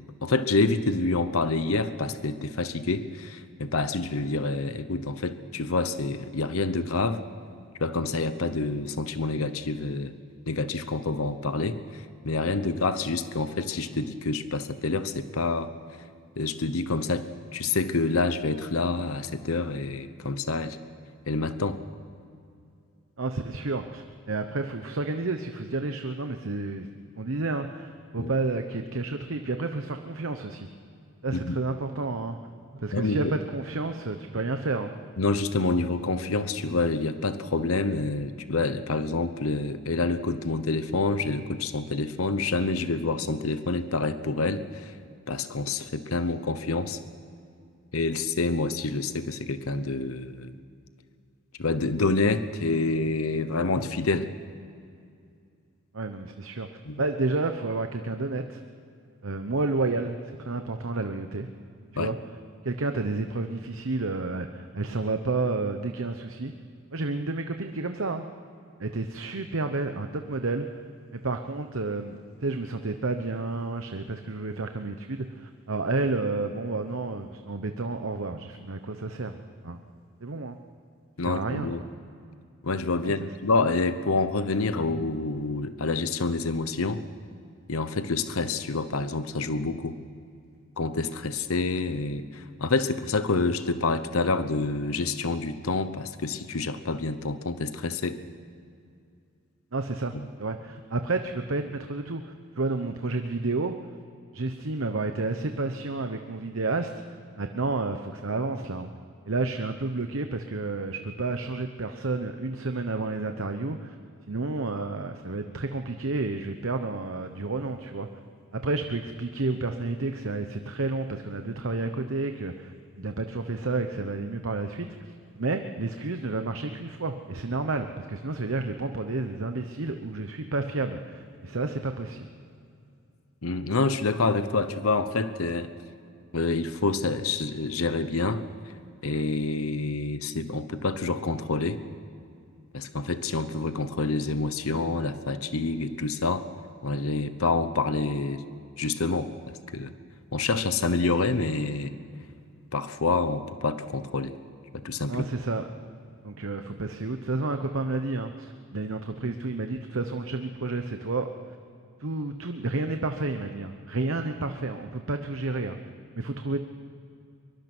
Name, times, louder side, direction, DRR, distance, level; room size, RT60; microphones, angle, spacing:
voice 1, 0.2-7.3 7.8-10.2 10.5-15.7 16.4-20.8 21.3-21.8 28.2-28.3 31.3-31.5 32.9-33.3 35.2-45.0 45.3-47.0 47.9-50.5 51.6-54.3 56.9-57.0 62.0-62.1 81.2-81.8 82.6-87.1 87.7-90.0 90.8-98.2 100.1-100.3 133.4-135.7 136.3-138.5 139.0-141.8 142.7-146.5 146.8-148.4 148.8-149.9 150.3-151.9 152.7-154.3 154.7-155.3, left 3 dB, 85° left, 11 dB, 0.9 m, -27 dB
voice 2, 23.2-26.9 27.2-30.7 31.2-32.4 32.7-34.9 55.9-56.7 57.0-58.6 59.2-61.5 61.9-62.2 62.6-66.5 66.9-68.2 68.8-70.8 71.1-79.4 79.6-79.8 80.2-80.6 81.2-81.9 83.0-83.1 99.7-100.1 100.4-103.7 104.3-107.0 107.4-108.9 109.3-113.9 114.3-118.1 118.5-132.3 155.1-155.6 156.2-161.3 162.0-165.8 166.1-166.6, right 3 dB, 70° right, 7 dB, 1.0 m, -30 dB
23.5 x 22.5 x 6.2 m, 2.4 s
head